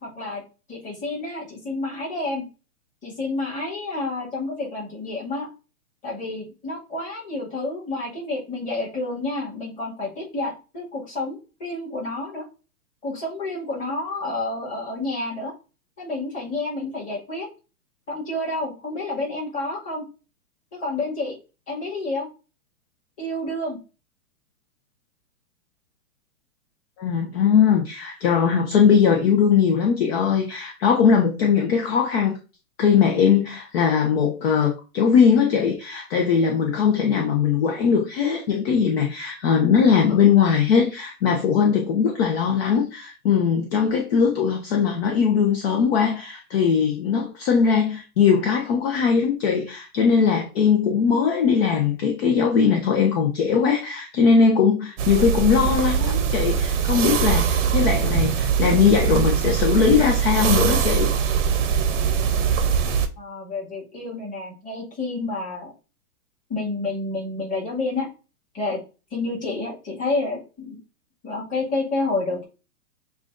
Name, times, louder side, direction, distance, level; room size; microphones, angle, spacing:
voice 1, 0.0-0.4 0.7-2.5 3.0-5.5 6.0-12.4 13.0-15.5 16.0-17.5 18.1-20.1 20.7-21.4 21.7-22.3 23.2-23.8 63.2-65.7 66.5-68.1 68.5-68.8 69.1-70.8 71.2-72.4, left 2 dB, 15° left, 2.0 m, -29 dB
voice 2, 27.0-32.4 32.8-61.1, left 6 dB, 40° left, 0.8 m, -20 dB
sound 1, 55.0-63.1, right 7 dB, 50° right, 0.8 m, -22 dB
7.2 x 2.6 x 2.5 m
hypercardioid pair, 145°, 46 cm